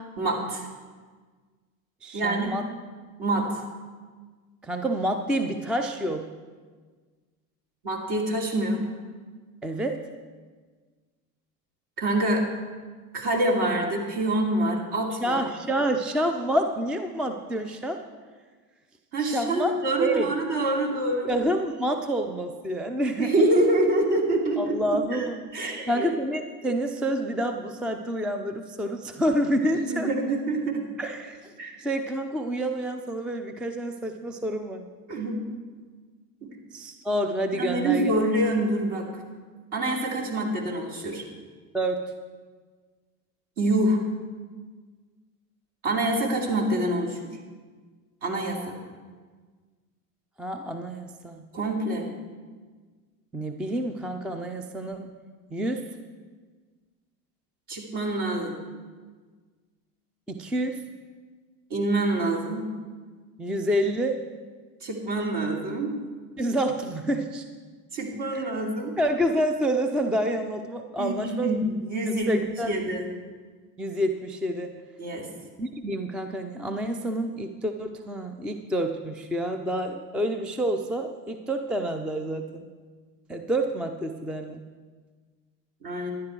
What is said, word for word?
mat. Yani mat. Mat. Kanka mat diye bir taş yok. Mat diye taş mı yok? Evet. Kanka kale vardı, piyon var, at şah, var. Şah, şah, mat. Niye mat diyor şah? Ha, şah, mat doğru, değil. doğru, doğru, doğru. Şahın mat olması yani. Allah'ım. Kanka seni, senin söz bir daha bu saatte uyandırıp soru sormayacağım. Şey kanka uyan uyan sana böyle birkaç tane saçma sorum var. Sor hadi gönder. Benim zorluyorum dur bak. Anayasa kaç maddeden oluşur? Dört. Yuh. Anayasa kaç maddeden oluşur? Anayasa. Ha anayasa. Komple. Ne bileyim kanka anayasanın yüz. Çıkman lazım. iki yüz. İnmen lazım. yüz elli. Çıkman lazım. yüz altmış. Çıkman lazım. Kanka sen söylesen daha iyi anlatma. Anlaşma. yüz yetmiş yedi. yüz yetmiş yedi. Yes. Ne bileyim kanka hani anayasanın ilk dört ha ilk dörtmüş ya. Daha öyle bir şey olsa ilk dört demezler zaten. E, dört maddesi derler. Hmm.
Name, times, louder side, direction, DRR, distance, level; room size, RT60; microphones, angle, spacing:
voice 1, 0.2-0.7 2.1-2.5 3.2-3.5 7.8-8.9 12.0-12.4 13.1-15.5 19.1-21.3 23.2-25.2 25.5-26.1 29.6-30.9 31.6-31.8 35.1-35.4 36.4-36.5 37.5-39.1 39.7-41.2 43.6-44.0 45.8-47.2 48.2-48.7 51.5-52.0 57.7-58.6 61.7-62.6 64.8-66.0 67.9-68.9 71.0-72.3 72.7-73.1 75.0-75.3 85.8-86.1, right 1 dB, 50° right, -1 dB, 3.1 m, -26 dB
voice 2, 2.0-2.7 4.6-6.3 9.6-10.0 15.2-18.0 19.2-20.3 21.3-23.3 24.6-25.4 25.9-30.1 31.0-31.5 31.8-34.9 36.7-38.1 41.7-42.1 50.4-51.4 53.3-55.1 55.5-55.9 60.3-60.9 63.4-64.2 66.4-67.4 68.3-68.5 69.0-71.6 72.3-72.7 73.8-74.7 75.6-82.7 83.3-84.7, right 1 dB, ahead, 6 dB, 0.3 m, -28 dB
12.5 x 10.5 x 4.6 m, 1.5 s
hypercardioid pair, 85°, 49 cm